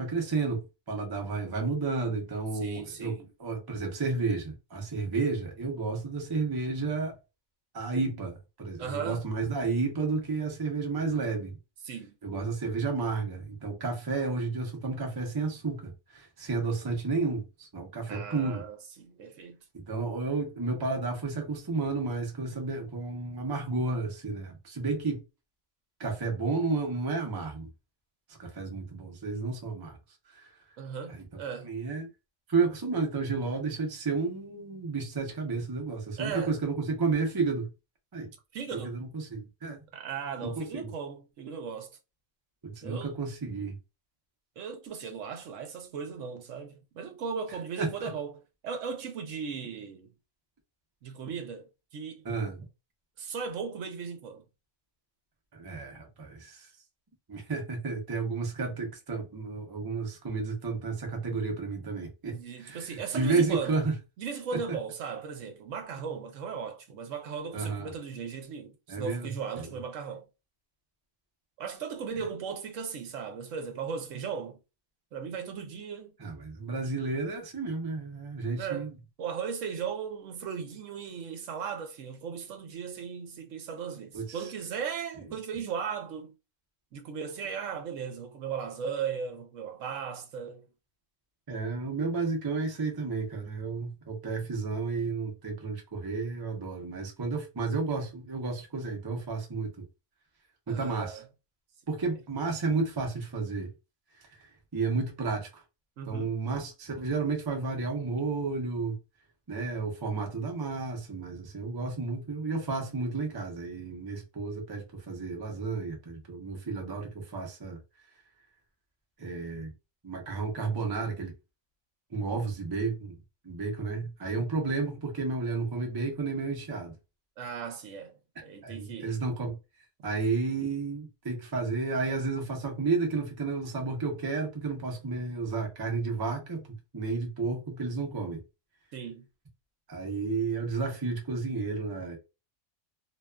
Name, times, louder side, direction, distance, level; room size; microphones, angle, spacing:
voice 1, 0.0-7.2 7.7-11.5 12.2-18.6 19.7-25.2 26.0-27.7 28.3-30.0 30.3-30.5 31.1-31.3 31.6-32.1 32.5-37.7 38.1-38.3 38.7-39.8 40.4-40.9 42.6-43.8 47.8-48.1 52.2-52.6 55.5-56.7 57.3-63.9 64.5-64.8 67.5-67.9 68.9-69.7 76.2-78.9 84.1-84.5 91.5-99.9 100.7-101.2 101.9-103.7 104.2-105.6 106.1-109.0 109.5-117.8 119.2-119.7 120.0-121.3 122.1-123.2 123.4-126.9 128.6-129.6 130.0-136.6 136.9-138.4 139.9-142.2, right 4 dB, 25° right, 0.5 m, -32 dB
voice 2, 2.5-3.3 8.8-9.3 11.8-12.1 18.1-19.6 30.8-31.7 36.2-36.5 38.5-39.0 39.9-42.0 42.8-43.2 44.6-50.1 51.0-52.3 53.2-54.4 62.2-63.8 64.2-70.2 71.6-74.6 75.1-76.1 78.6-78.9 79.2-86.3 86.9-90.7 100.7-101.2 106.0-106.3 127.4-129.1 138.9-139.2, right 6 dB, 70° right, 0.9 m, -37 dB
2.7 x 2.3 x 2.2 m
omnidirectional pair, 1.4 m